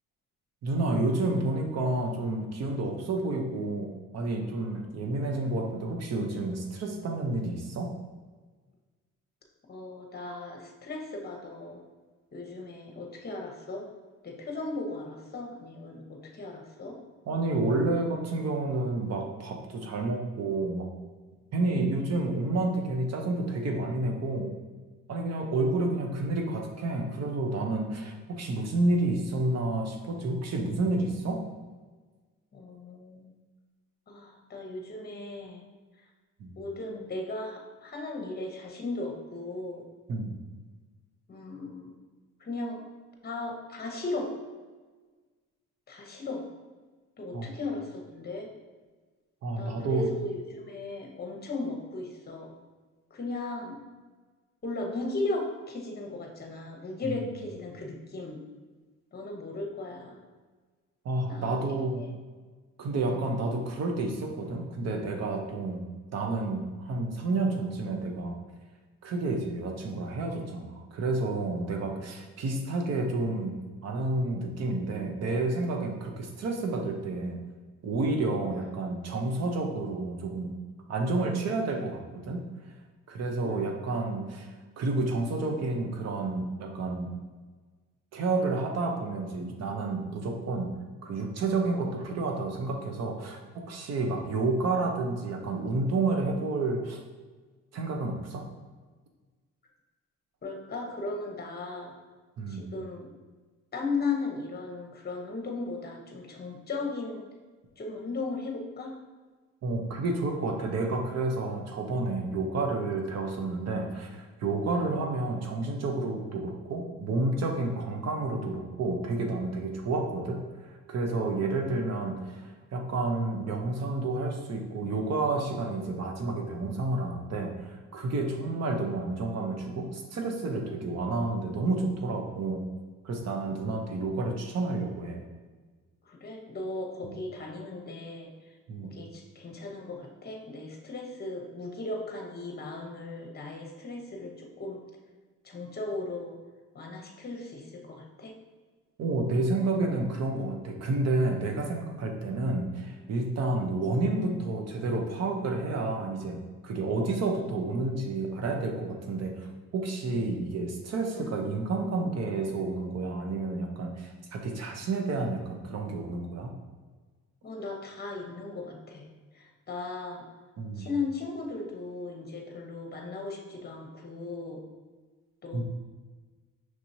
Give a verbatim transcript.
누나, 요즘 보니까 좀 기운도 없어 보이고 많이 좀 예민해진 것 같은데 혹시 요즘 스트레스 받는 일이 있어? 어, 나 스트레스 받아. 요즘에 어떻게 알았어? 내 표정 보고 알았어? 아니면 어떻게 알았어? 아니, 원래 같은 경우는 막 밥도 잘 먹고 막 괜히 요즘 엄마한테 괜히 짜증도 되게 많이 내고 아니 그냥 얼굴에 그냥 그늘이 가득해. 그래서 나는 혹시 무슨 일이 있었나 싶었지. 혹시 무슨 일 있어? 어, 아, 나 요즘에 음. 모든 내가 하- 하는 일에 자신도 없고, 음. 음, 그냥 다, 다 싫어. 다 싫어. 너 아, 어떻게 알았어, 근데? 아, 나 나도. 그래서 요즘에 엄청 먹고 있어. 그냥, 몰라, 무기력해지는 것 같잖아. 음. 무기력해지는 그 느낌. 너는 모를 거야. 아, 나 나도. 되게, 근데 약간 나도 그럴 때 있었거든? 근데 내가 또, 나는 한 삼 년 전쯤에 내가 크게 이제 여자친구랑 헤어졌잖아. 그래서 내가 비슷하게 좀 아는 느낌인데, 내 생각엔 그렇게 스트레스 받을 때 오히려 응, 약간 정서적으로 조금 안정을 취해야 될 것 같거든? 그래서 응, 약간, 그리고 정서적인 그런 약간 케어를 하다 보면 이제 나는 무조건 그 육체적인 것도 필요하다고 생각해서 혹시 막 요가라든지 약간 운동을 해볼 생각은 없어? 그럴까? 그러면 나 음. 지금 땀나는 이런 그런 운동보다 좀 정적인 좀 운동을 해볼까? 어, 그게 좋을 것 같아. 내가 그래서 저번에 요가를 배웠었는데, 요가를 하면 정신적으로도 그렇고, 몸적인 건강으로도 그렇고, 되게 나는 되게 좋았거든? 그래서 예를 들면, 약간 명상도 할 수 있고, 요가 시간에 이제 마지막에 명상을 하는데, 그게 정말 너무 안정감을 주고, 스트레스를 되게 완화하는데 너무 좋더라고. 그래서 나는 누나한테 요가를 추천하려고 해. 그래? 너 거기 다니는데 음. 거기 지- 괜찮은 것 같아? 내 스트레스, 무기력한 이 마음을, 나의 스트레스를 조금 정적으로 완화시켜줄 수 있을 것 같아? 어, 내 생각에는 그런 것 같아. 근데 내가 생각할 때는 일단 원인부터 제대로 파악을 해야 이제 그게 어디서부터 오는지 알아야 될 것 같은데 혹시 이게 스트레스가 인간관계에서 오는 거야? 아니면 약간 자기 자신에 대한 약간 그런 게 오는 거야? 어, 나 다 있는 것 같아. 나 음. 친한 친구들도 이제 별로 만나고 싶지도 않고, 또 음.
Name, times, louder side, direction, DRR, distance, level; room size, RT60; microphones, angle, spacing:
voice 1, 0.6-7.9 17.3-20.9 21.5-24.5 25.1-31.4 36.4-36.6 40.1-40.4 47.3-47.5 49.4-50.1 57.0-57.2 61.0-62.0 62.8-65.8 66.1-68.4 69.0-73.5 73.8-77.4 77.8-80.5 80.9-82.4 83.1-84.5 84.8-87.1 88.1-90.7 91.0-97.0 97.7-98.5 102.4-102.7 109.6-120.4 120.9-132.6 133.0-135.2 137.0-137.1 138.7-138.9 149.0-156.4 156.6-159.5 159.7-166.5 170.6-170.9 175.5-175.6, right 2 dB, 60° right, 2 dB, 0.8 m, -30 dB
voice 2, 9.7-11.8 12.3-13.8 14.2-17.0 32.5-33.3 34.1-35.6 36.6-39.8 41.3-41.9 42.4-42.8 43.2-44.3 45.9-46.4 47.2-48.5 49.6-52.5 53.1-53.8 54.6-58.4 59.1-60.2 61.3-61.6 61.9-62.1 62.9-63.3 78.5-78.8 83.4-83.8 100.4-102.0 102.5-103.1 103.7-107.2 107.8-108.9 112.6-112.8 114.6-114.9 128.4-128.7 133.5-134.0 136.0-138.3 138.8-144.8 145.4-146.4 146.7-148.3 161.1-161.3 167.4-169.1 169.3-170.3 170.7-174.6 175.4-175.6, left 3 dB, 30° left, 2 dB, 0.9 m, -37 dB
6.0 x 2.9 x 2.7 m, 1.4 s
cardioid pair, 90°, 30 cm